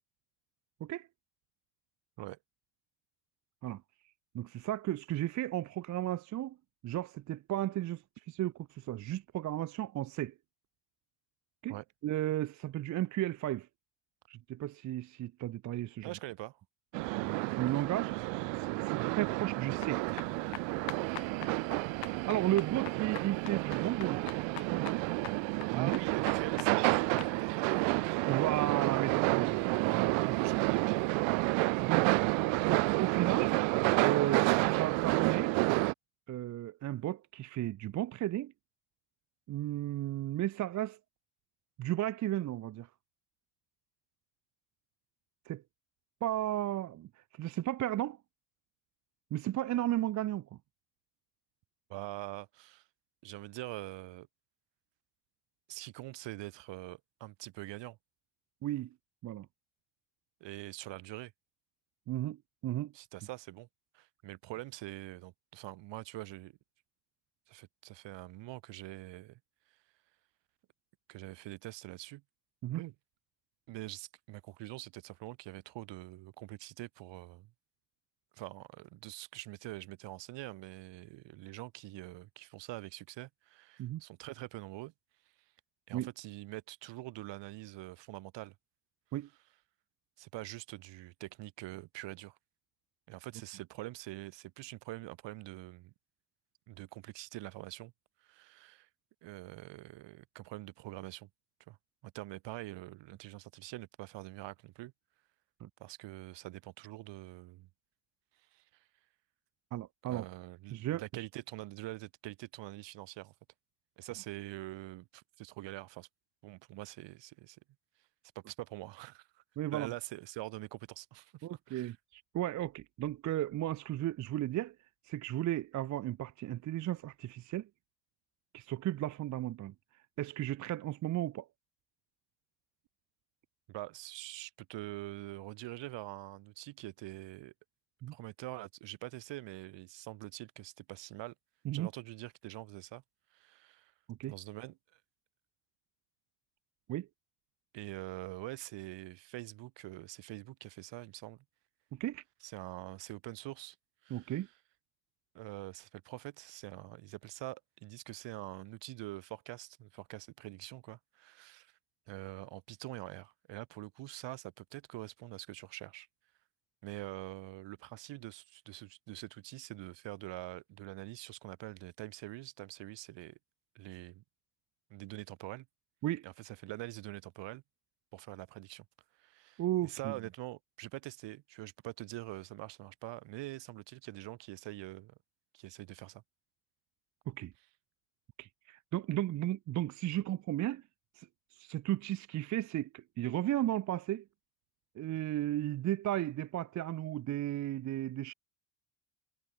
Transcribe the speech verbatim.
OK? Ouais. Voilà. Donc, c'est ça que ce que j'ai fait en programmation, genre, c'était pas intelligence artificielle ou quoi que ce soit, juste programmation en C. OK? Ouais. Euh, ça s'appelle du M Q L cinq. Je ne sais pas si, si tu as détaillé ce genre. Ah, je connais pas. C'est un langage, c'est c'est très proche du C. Alors, le bot, il, il fait du bon boulot. Ah oui, F L, c'est... Voilà, avec ça. Je connais pas. Au final, euh, ça, ça donnait euh, un bot qui fait du bon trading, hum, mais ça reste du break-even, on va dire. C'est pas... c'est-à-dire, c'est pas perdant, mais c'est pas énormément gagnant, quoi. Bah, j'ai envie de dire, euh, ce qui compte, c'est d'être euh, un petit peu gagnant. Oui, voilà. Et sur la durée. Mhm, mhm. Si t'as ça, c'est bon. Mais le problème, c'est... dans- Enfin, moi, tu vois, j'ai... Ça fait, ça fait un moment que j'ai que j'avais fait des tests là-dessus. Mhm. Mais je- ma conclusion, c'était simplement qu'il y avait trop de complexité pour... euh, Enfin, euh, de ce que je m'étais je m'étais renseigné, hein, mais les gens qui, euh, qui font ça avec succès Mhm. sont très très peu nombreux. Et en Oui, fait, ils mettent toujours de l'analyse euh, fondamentale. oui. C'est pas juste du technique euh, pur et dur. Et en fait, c'est c'est le problème, c'est c'est plus une problème, un problème de, de complexité de l'information euh, qu'un problème de programmation, tu vois. En termes, mais pareil, le- l'intelligence artificielle ne peut pas faire de miracles non plus, parce que ça dépend toujours de, Alors, alors, euh, je... de la qualité de ton, an- de la qualité de ton analyse financière, en fait. Et ça, c'est euh, pff, c'est trop galère. Enfin, c'est- bon, pour moi, c'est c'est c'est c'est pas, c'est pas pour moi. Oui, Là, voilà. là, c'est c'est hors de mes compétences. Ok. Ouais, ok. Donc, euh, moi, ce que je, je voulais dire, c'est que je voulais avoir une partie intelligence artificielle qui s'occupe de la fondamentale. Est-ce que je traite en ce moment ou pas? Bah, si je peux te rediriger vers un outil qui était Mhm. prometteur. Là, j'ai pas testé, mais il semble-t-il que c'était pas si mal. J'avais Mhm. entendu dire que des gens faisaient ça Ok. dans ce domaine. Oui. Et euh, ouais, c'est Facebook, euh, c'est Facebook qui a fait ça, il me semble. Ok. C'est un, c'est open source. Ok. Euh, ça s'appelle Prophet. C'est un, ils appellent ça, ils disent que c'est un outil de forecast, de forecast et de prédiction, quoi, euh, en Python et en R. Et là, pour le coup, ça, ça peut peut-être correspondre à ce que tu recherches. Mais euh, le principe de, ce- de, ce- de cet outil, c'est de faire de la, de l'analyse sur ce qu'on appelle des time series. Time series, c'est les, les, des données temporelles. Oui. Et en fait, ça fait de l'analyse des données temporelles pour faire de la prédiction. Et Ok. ça, honnêtement, j'ai pas testé. Tu vois, je peux pas te dire euh, ça marche, ça marche pas. Mais semble-t-il qu'il y a des gens qui essayent, euh, qui essayent de faire ça. Ok. Ok. Donc, donc, donc, donc, si je comprends bien, c- cet outil, ce qu'il fait, c'est qu'il revient dans le passé et il détaille des patterns ou des, des, des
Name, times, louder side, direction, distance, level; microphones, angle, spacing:
voice 1, 4.3-6.6 6.8-8.0 8.3-10.3 11.6-11.8 12.0-13.7 14.3-16.1 17.2-18.2 18.6-20.0 22.3-24.3 24.6-25.0 25.7-26.0 28.3-30.4 31.8-32.1 32.7-33.5 34.0-35.6 36.3-38.5 39.5-41.0 41.8-42.9 45.5-45.6 46.2-48.2 49.3-50.6 58.6-58.9 59.2-59.5 62.1-62.4 62.6-62.9 72.6-72.8 83.8-84.0 85.9-86.1 89.1-89.3 105.6-105.7 109.7-110.3 110.7-111.3 119.6-119.9 121.4-124.7 125.1-127.7 128.5-129.7 130.2-131.5 138.0-138.1 141.6-141.9 144.1-144.3 146.9-147.1 151.9-152.2 154.1-154.5 176.0-176.2 179.6-180.2 187.3-187.5 188.4-190.8 191.2-191.3 191.6-194.2 195.0-198.3, right 14 dB, 40° right, 0.5 m, -34 dB
voice 2, 16.0-16.6 25.7-27.8 30.3-30.8 51.9-52.8 53.2-54.3 55.7-58.0 60.4-61.3 62.9-63.7 63.9-66.5 67.5-69.4 71.1-72.2 72.7-72.9 73.7-77.5 78.3-84.9 85.9-88.5 90.2-92.4 93.1-95.9 96.7-97.9 98.2-98.9 99.2-101.3 101.7-101.8 102.0-104.9 105.8-107.7 108.5-108.6 110.0-113.3 114.0-116.1 116.4-117.6 118.5-119.3 119.7-122.0 133.7-137.5 138.1-141.3 141.7-143.0 143.3-143.9 144.3-144.8 147.7-151.4 152.4-153.8 154.0-154.4 155.3-161.7 162.1-166.1 166.8-173.4 173.8-174.2 174.9-175.7 176.2-177.6 178.1-178.8 179.2-185.1 185.5-186.2, right 18 dB, 70° right, 2.0 m, -45 dB
sound 1, 16.9-35.9, right 27 dB, 85° right, 1.0 m, -30 dB
sound 2, 19.8-27.3, left 19 dB, 75° left, 2.5 m, -45 dB
cardioid pair, 125°, 46 cm